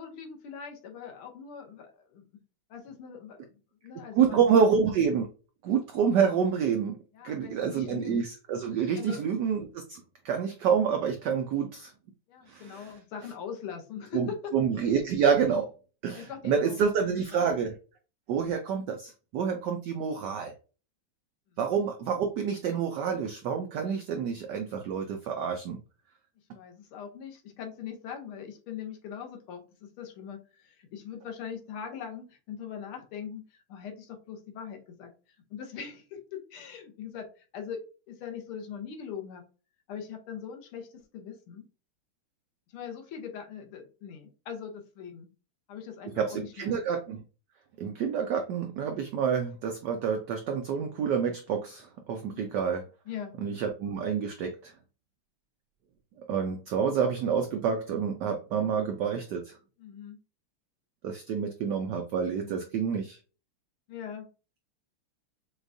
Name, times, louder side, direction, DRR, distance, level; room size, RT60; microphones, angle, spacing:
voice 1, 0.0-2.3 2.7-4.7 7.1-8.2 8.9-9.2 12.3-14.2 16.1-17.5 21.5-21.6 26.5-35.1 35.5-37.8 38.1-39.4 39.9-41.7 42.7-45.3 45.7-46.8 52.2-52.5 53.1-53.3 59.8-60.2 62.4-62.7 63.9-64.3, left 7 dB, 75° left, 3 dB, 1.7 m, -42 dB
voice 2, 4.1-5.3 5.6-7.0 7.2-11.9 12.5-12.9 14.1-15.7 16.0-17.7 18.3-20.5 21.6-25.8 46.2-47.2 47.8-52.9 53.4-54.7 56.3-59.5 61.0-63.2, right 7 dB, 80° right, 5 dB, 0.9 m, -28 dB
6.2 x 2.3 x 2.6 m, 0.35 s
omnidirectional pair, 2.4 m